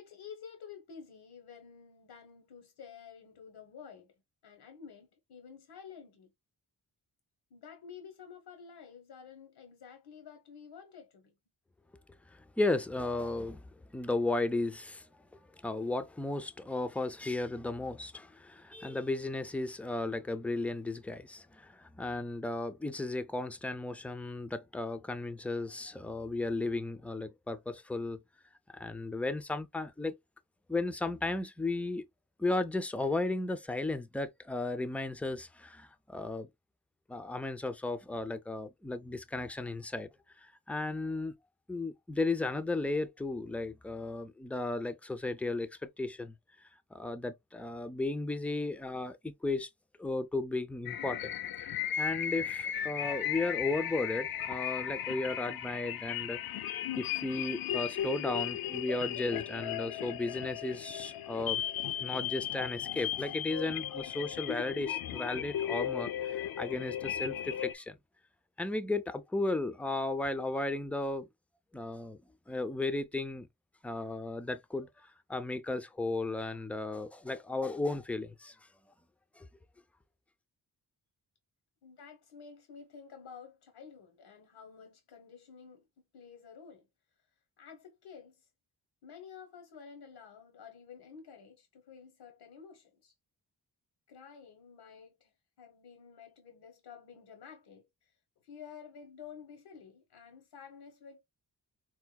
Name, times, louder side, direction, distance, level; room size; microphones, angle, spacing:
voice 1, 0.0-6.3 7.5-11.3 81.8-86.9 87.6-88.5 89.0-93.1 94.1-95.3 95.6-101.2, left 6 dB, 90° left, 0.9 m, -51 dB
voice 2, 12.3-28.2 28.7-30.2 30.7-32.1 32.4-36.5 37.1-40.1 40.4-41.4 41.7-46.3 46.9-49.7 50.0-56.7 57.0-61.6 62.0-68.0 68.6-71.3 71.7-72.2 72.5-73.5 73.8-78.6 79.4-79.5, left 2 dB, 5° left, 0.3 m, -35 dB
sound 1, 50.8-67.7, left 10 dB, 60° left, 0.5 m, -36 dB
4.6 x 2.2 x 2.2 m
cardioid pair, 75°, 40 cm